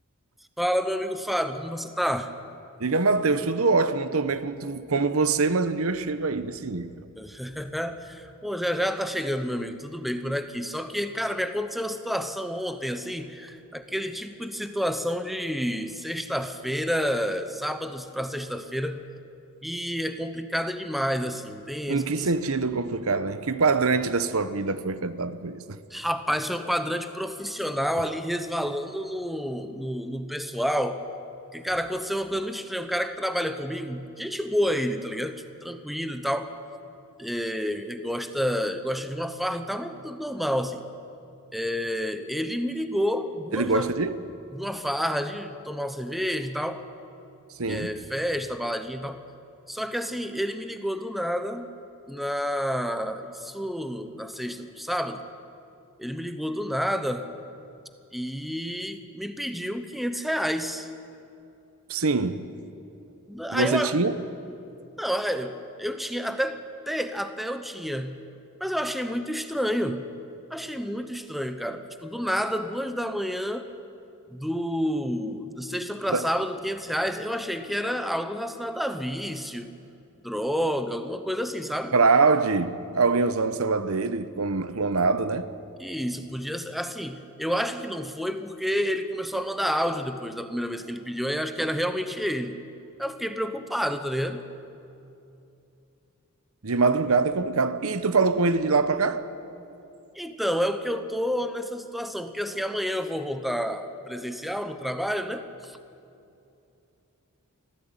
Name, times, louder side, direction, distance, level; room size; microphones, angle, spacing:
voice 1, 0.6-2.3 7.2-19.0 19.6-22.3 25.9-31.0 31.5-36.5 37.2-40.8 41.5-43.9 44.5-46.8 47.6-49.2 49.7-51.7 52.1-55.2 56.0-57.3 58.1-60.9 63.3-64.0 65.0-68.2 68.6-70.0 70.5-73.7 74.3-79.7 80.2-81.9 85.8-92.6 93.0-94.5 100.1-105.8, equal, ahead, 0.9 m, -29 dB
voice 2, 2.8-7.1 21.9-25.8 43.5-44.2 47.6-48.0 61.9-62.5 63.5-64.1 76.1-76.3 81.9-85.5 96.6-99.3, right 4 dB, 75° right, 0.9 m, -24 dB
24.5 x 15.5 x 9.0 m
head